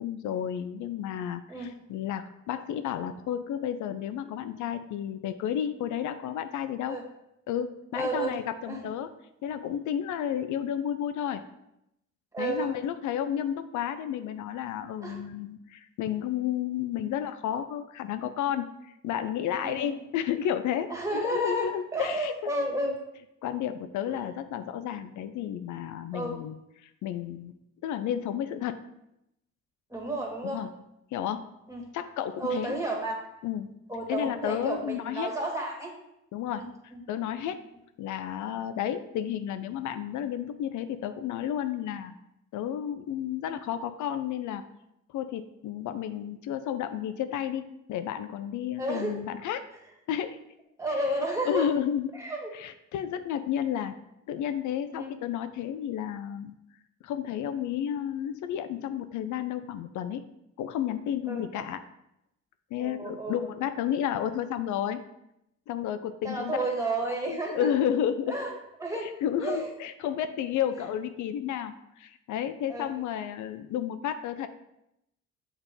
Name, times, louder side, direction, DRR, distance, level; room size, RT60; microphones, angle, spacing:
voice 1, 0.0-7.0 7.5-9.1 9.4-11.4 12.4-22.5 23.4-26.5 26.8-27.5 27.8-28.8 30.4-30.7 31.1-31.5 31.9-32.8 33.4-33.8 34.1-35.3 36.3-36.7 37.1-37.6 38.0-42.1 42.5-44.6 45.1-49.6 50.1-50.4 50.9-51.2 51.4-52.1 52.5-54.0 54.3-56.5 57.0-60.3 60.6-61.8 62.7-65.0 65.7-66.6 67.3-68.4 68.9-74.5, left 10 dB, 75° left, 10 dB, 0.5 m, -32 dB
voice 2, 7.9-8.3 8.7-8.8 9.4-9.5 12.3-12.7 15.0-15.2 19.6-19.9 20.9-22.9 24.1-24.2 26.1-26.3 29.9-30.6 31.7-31.8 32.4-33.2 33.9-35.9 36.5-37.0 48.8-49.1 50.8-51.7 52.1-52.5 54.9-55.1 61.3-61.4 62.8-63.4 66.2-67.7 68.3-68.5 68.8-69.1 69.4-69.7 72.7-72.9, right 1 dB, 10° right, -1 dB, 1.9 m, -31 dB
6.8 x 4.3 x 3.8 m, 0.83 s
cardioid pair, 90°, 30 cm